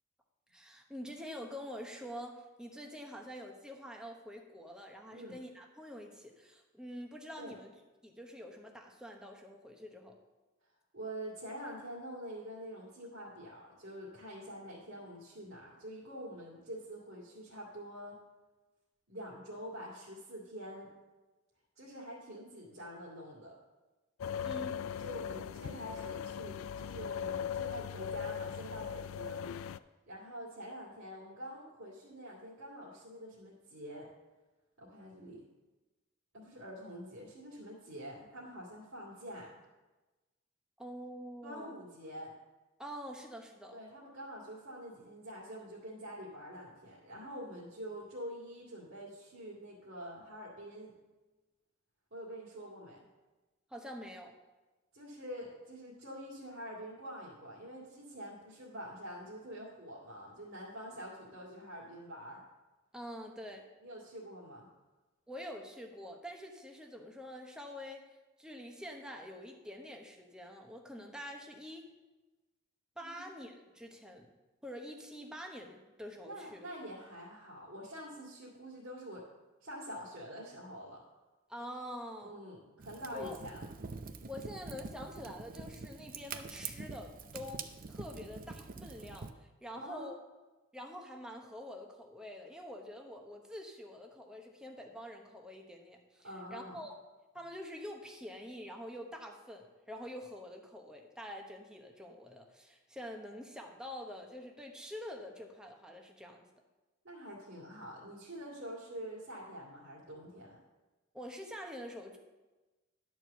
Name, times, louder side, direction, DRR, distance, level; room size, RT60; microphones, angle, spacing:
voice 1, 0.5-7.7 8.0-10.1 24.4-24.8 40.8-41.8 42.8-43.8 53.7-54.3 62.9-63.6 65.3-68.0 68.4-71.8 73.0-74.3 74.6-76.7 81.5-82.4 83.1-83.4 84.3-90.2 90.7-97.0 97.3-106.5 111.1-112.2, equal, 5° right, 2 dB, 0.9 m, -46 dB
voice 2, 10.9-18.2 19.1-20.9 21.8-23.5 25.0-29.5 30.1-34.1 34.8-35.4 36.3-39.6 41.4-42.3 43.7-50.9 52.1-53.1 54.9-62.4 63.8-64.7 73.0-73.2 76.2-79.2 79.6-81.0 82.2-83.7 89.8-90.1 96.2-96.9 107.0-110.6, equal, 60° right, -5 dB, 2.1 m, -46 dB
sound 1, 24.2-29.8, left 8 dB, 70° left, 0.3 m, -39 dB
Fire, 82.8-89.3, right 4 dB, 40° right, 0.5 m, -45 dB
11.0 x 4.7 x 6.9 m, 1.1 s
head